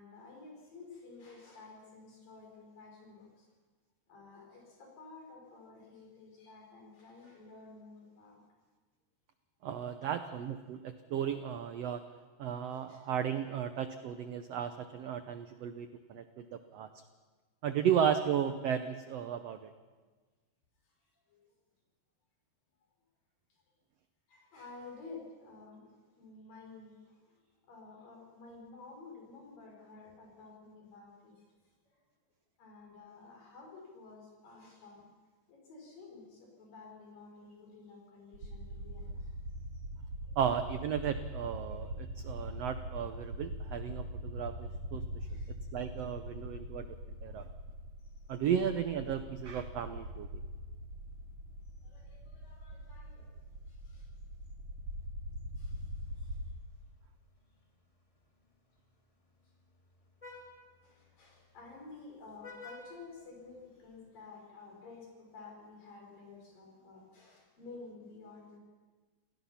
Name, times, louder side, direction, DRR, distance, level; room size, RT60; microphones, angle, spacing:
voice 1, 0.0-3.3 4.1-8.4 10.0-10.3 12.9-13.0 24.3-25.9 26.1-27.0 27.7-31.3 32.6-35.1 35.5-39.3 45.2-45.5 51.8-53.3 53.8-54.0 55.6-55.8 60.8-68.6, left 3 dB, 80° left, 0 dB, 6.8 m, -52 dB
voice 2, 9.6-12.0 12.4-16.9 17.6-19.7 40.4-45.3 45.7-47.0 47.2-47.5 48.3-50.3, right 8 dB, 90° right, 9 dB, 1.4 m, -34 dB
sound 1, 38.3-56.4, equal, 55° right, 3.5 m, -42 dB
Vehicle horn car horn honking, 55.9-64.0, left 3 dB, 15° left, 1.7 m, -56 dB
28.5 x 17.5 x 5.7 m, 1.3 s
omnidirectional pair, 3.9 m